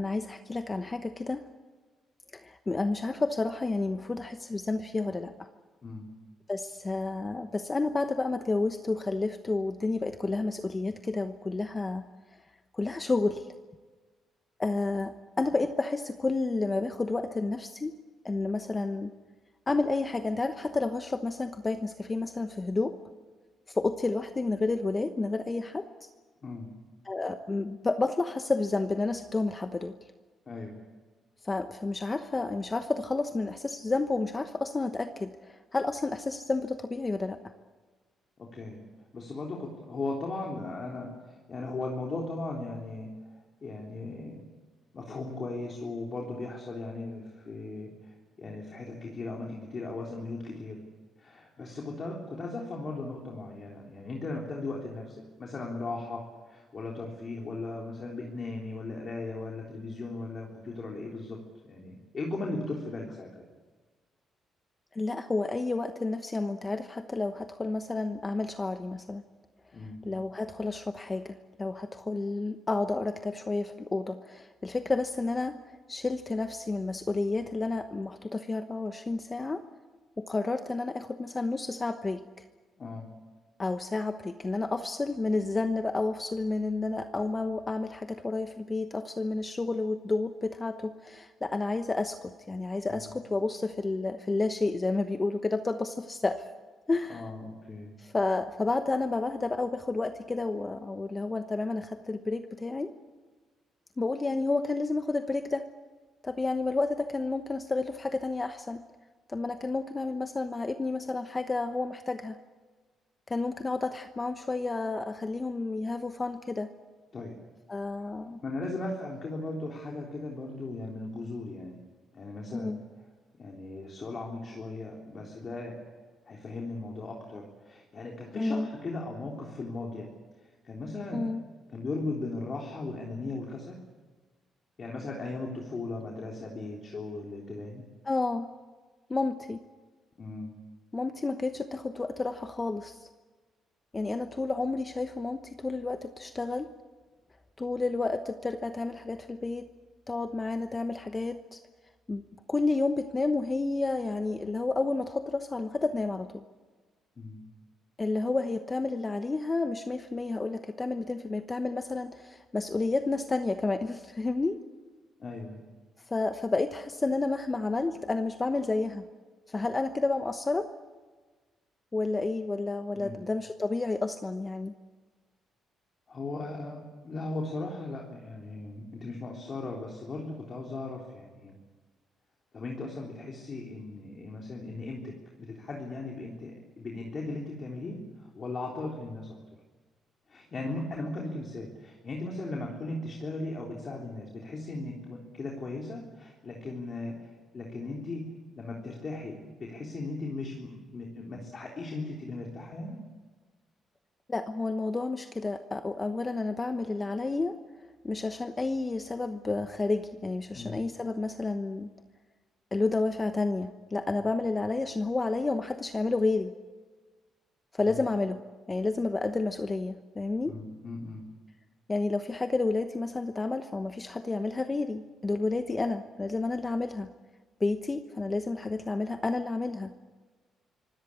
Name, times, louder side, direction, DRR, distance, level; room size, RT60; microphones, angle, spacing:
voice 1, 0.0-1.4 2.3-5.5 6.5-12.0 12.7-13.4 14.6-17.9 18.2-19.1 19.7-23.0 23.7-25.9 27.0-29.9 31.4-37.4 64.9-69.2 70.0-75.6 75.9-79.6 80.2-82.2 83.6-96.5 96.9-97.3 98.0-102.9 104.0-105.7 106.2-108.8 109.3-112.4 113.3-116.7 117.7-118.4 122.5-122.8 128.4-128.7 131.1-131.4 138.0-138.5 139.1-139.6 140.9-143.1 143.9-146.7 147.6-149.7 150.1-151.6 152.1-152.2 152.5-156.4 158.0-164.6 166.1-169.1 169.5-170.7 171.9-174.7 204.3-207.6 208.0-211.9 212.7-216.5 217.7-218.4 218.7-220.6 221.9-227.1 227.6-229.9, left 3 dB, 25° left, 8 dB, 1.0 m, -30 dB
voice 2, 38.4-38.8 39.1-43.1 43.6-44.5 44.9-50.8 51.2-61.4 61.7-63.4 69.7-70.0 82.8-83.1 92.9-93.1 97.1-97.9 117.1-117.4 118.4-121.8 122.1-122.7 123.4-125.7 126.3-130.1 130.6-131.3 131.7-133.8 134.8-137.8 140.2-140.5 157.2-157.4 165.2-165.7 172.9-173.2 176.1-181.6 182.5-189.4 190.3-203.0 210.5-210.8 214.2-214.3 217.8-218.0 220.5-221.2, left 2 dB, 40° left, -1 dB, 3.6 m, -37 dB
25.0 x 17.0 x 8.5 m, 1.4 s
cardioid pair, 90°, 0 cm